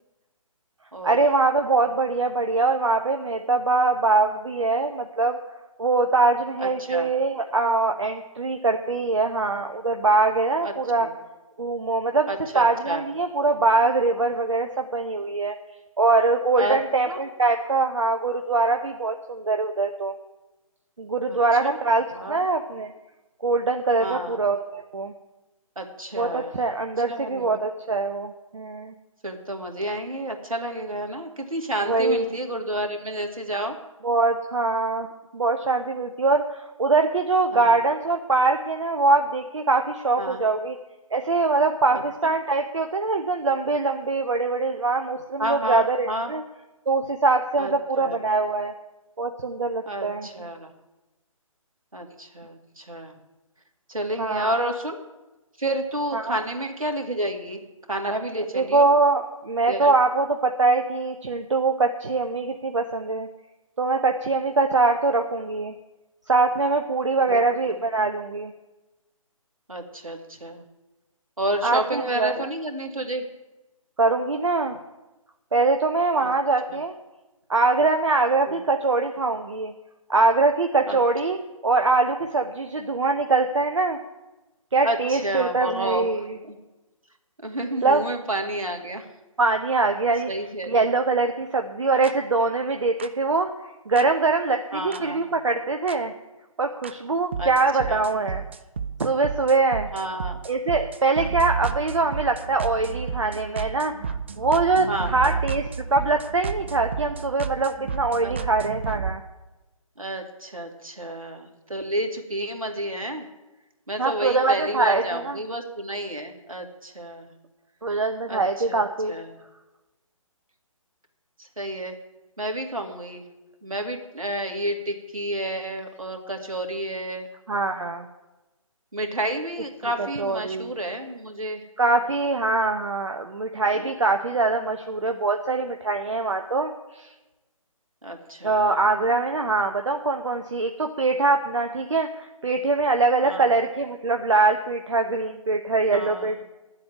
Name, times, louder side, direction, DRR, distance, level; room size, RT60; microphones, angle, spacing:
voice 1, 1.0-5.4 5.8-11.1 11.6-12.3 12.5-15.5 16.0-20.1 21.0-22.9 23.4-25.1 26.2-28.9 31.8-32.3 34.0-35.1 35.3-40.7 41.1-46.4 46.9-48.7 49.2-50.3 54.2-54.6 56.1-56.4 58.5-63.3 63.8-65.7 66.3-68.5 71.6-72.3 74.0-74.8 75.5-76.9 77.5-79.7 80.1-84.0 84.7-86.4 87.8-88.0 89.4-90.3 90.7-93.5 93.9-96.1 96.6-98.4 99.0-99.9 100.4-109.2 114.0-115.4 117.8-119.1 127.5-128.1 130.2-130.7 131.8-137.1 138.4-146.4, right 3 dB, 60° right, 6 dB, 0.9 m, -23 dB
voice 2, 6.6-7.1 10.6-11.1 12.3-13.0 16.6-16.8 17.1-17.2 21.3-21.8 22.1-22.4 24.0-24.4 25.8-26.5 27.1-27.6 29.2-33.8 37.5-37.7 40.2-40.4 41.9-42.3 45.4-46.3 47.6-47.7 48.0-48.2 49.9-50.7 51.9-53.2 53.9-55.0 55.6-57.6 57.9-58.9 59.7-60.0 67.2-67.7 69.7-70.6 71.4-73.2 76.2-76.3 78.5-78.6 80.9-81.0 84.8-86.6 87.4-89.1 90.3-90.8 94.7-95.3 97.4-97.5 97.8-98.0 99.9-100.4 104.9-105.4 108.2-108.4 110.0-113.3 113.9-117.3 118.3-118.8 119.1-119.3 121.4-122.0 122.4-123.2 123.6-127.3 128.9-131.6 133.7-133.9 138.0-138.8 143.2-143.6 145.9-146.3, right 1 dB, 75° right, 4 dB, 2.2 m, -30 dB
sound 1, 92.0-92.1 93.0-93.1 94.0-94.1 94.9-95.0 95.9-96.0 96.8-96.9 97.3-109.1, right 6 dB, 20° right, 0.3 m, -31 dB
10.5 x 7.8 x 8.8 m, 1.1 s
figure-of-eight pair, 140°, 18 cm